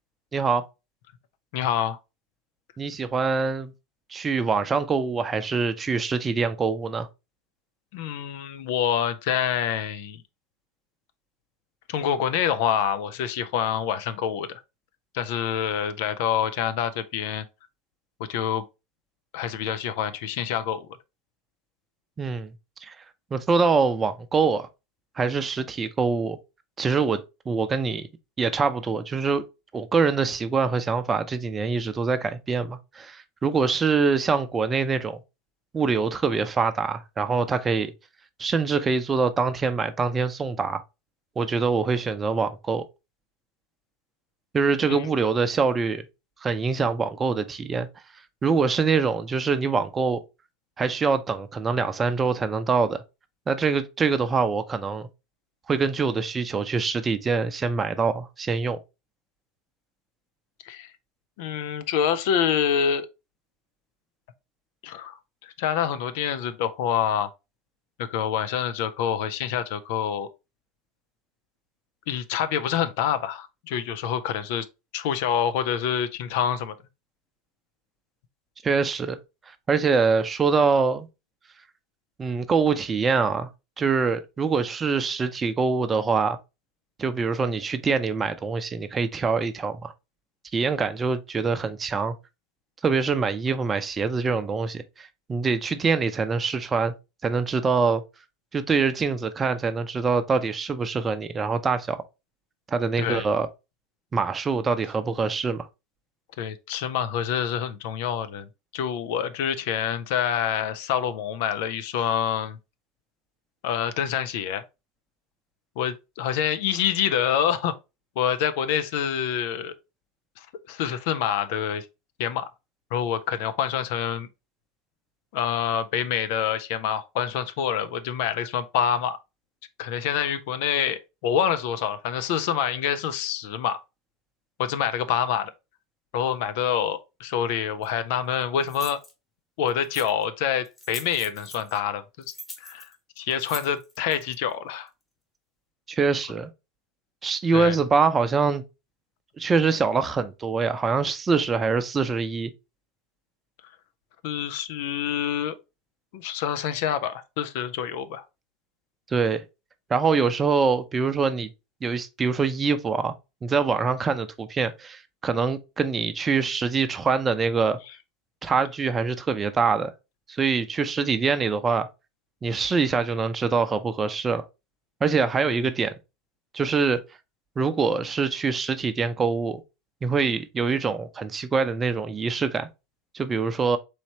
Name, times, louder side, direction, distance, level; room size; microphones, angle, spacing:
voice 1, 0.3-0.6 2.8-3.7 4.1-7.1 22.2-22.5 22.8-22.9 23.3-24.7 25.2-26.4 26.8-28.1 28.4-29.4 29.7-35.2 35.7-37.9 38.4-40.8 41.4-42.8 44.5-46.0 46.4-47.9 48.4-50.2 50.8-53.0 53.5-55.1 55.7-58.8 78.6-79.2 79.7-81.1 82.2-83.5 83.8-86.4 87.0-89.9 90.5-92.1 92.8-96.9 97.2-98.0 98.5-102.0 102.7-103.5 104.1-105.7 145.9-146.5 147.2-148.6 149.4-152.5 159.1-159.4 159.9-161.5 161.8-163.1 163.4-167.8 168.4-169.9 170.3-171.9 172.4-174.4 175.0-175.9 176.5-177.0 177.6-179.6 180.0-182.7 183.1-183.8, right 5 dB, 25° right, 0.6 m, -24 dB
voice 2, 1.5-2.0 7.9-10.2 11.9-14.6 15.1-17.5 18.3-18.6 19.3-20.9 44.9-45.1 60.6-60.9 61.4-63.1 64.8-67.3 68.0-70.3 72.1-74.7 74.9-76.8 103.0-103.2 106.4-108.5 108.7-112.6 113.6-114.6 115.8-117.7 118.2-119.7 120.4-121.8 122.2-122.5 122.9-124.3 125.3-129.2 129.8-133.8 134.6-135.5 136.1-139.0 139.6-142.0 142.6-142.9 143.2-144.9 147.5-147.8 154.2-155.5 156.1-158.2 175.4-175.5, left 9 dB, 65° left, 0.5 m, -26 dB
sound 1, 137.8-137.9 138.7-139.1 139.7-140.2 140.6-141.8 142.2-144.3, left 1 dB, 20° left, 1.4 m, -41 dB
4.2 x 3.2 x 2.8 m
hypercardioid pair, 80°, 0 cm